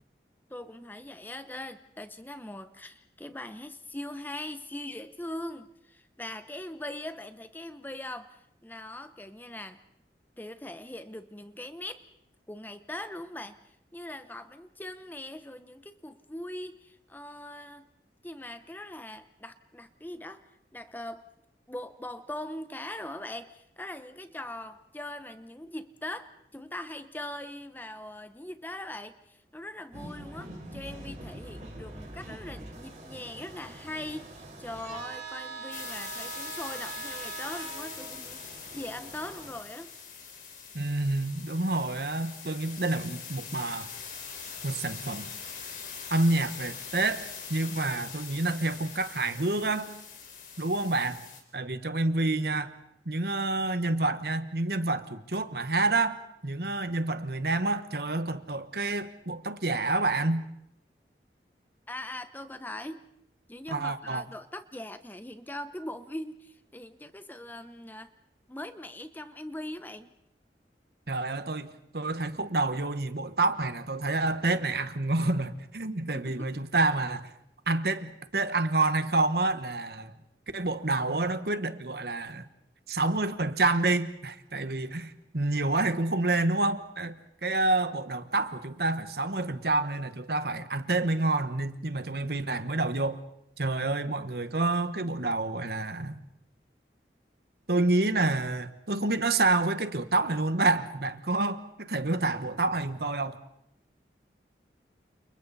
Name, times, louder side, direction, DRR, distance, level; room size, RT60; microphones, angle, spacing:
voice 1, 0.5-9.8 10.4-12.1 12.5-17.8 18.2-21.3 21.7-39.9 61.9-63.0 63.5-68.1 68.5-70.1 76.1-76.5, left 1 dB, 10° left, 11 dB, 0.9 m, -41 dB
sound 1, 29.9-39.5, right 3 dB, 40° right, 4.9 m, -43 dB
sound 2, 35.7-51.4, left 6 dB, 45° left, 3.8 m, -43 dB
voice 2, 40.7-43.9 44.6-45.3 46.1-49.9 50.6-51.2 51.5-52.7 53.0-60.5 63.7-64.2 71.1-77.3 77.7-80.1 80.5-82.5 82.9-93.2 93.6-96.2 97.7-103.4, right 2 dB, 65° right, 11 dB, 1.3 m, -28 dB
29.5 x 29.0 x 4.2 m, 0.74 s
head